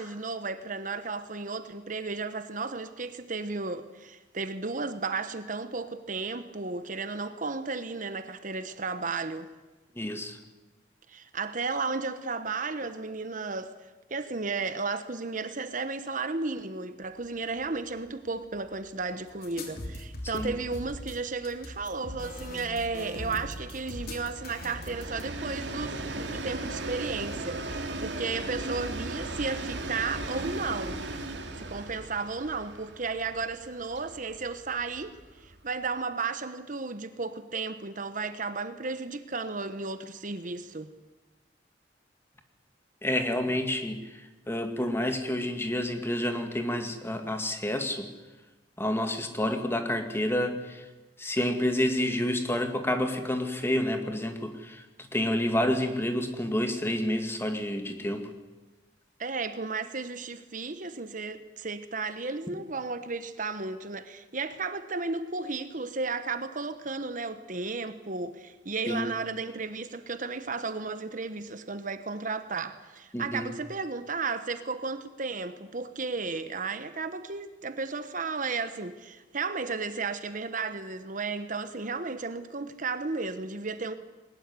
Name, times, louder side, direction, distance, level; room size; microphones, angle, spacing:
voice 1, 0.0-9.5 11.1-13.7 14.1-31.0 31.6-35.1 35.4-40.9 59.2-83.9, right 4 dB, 45° right, 1.2 m, -34 dB
voice 2, 10.0-10.4 20.3-20.5 43.0-48.1 48.8-50.8 51.2-58.3 68.9-69.1 73.1-73.5, left 1 dB, 15° left, 2.1 m, -29 dB
Train, 17.6-17.7 18.1-18.2 18.4-35.8, right 2 dB, 80° right, 2.6 m, -38 dB
sound 1, 19.4-25.2, left 1 dB, 55° left, 3.5 m, -40 dB
21.5 x 19.0 x 9.7 m
head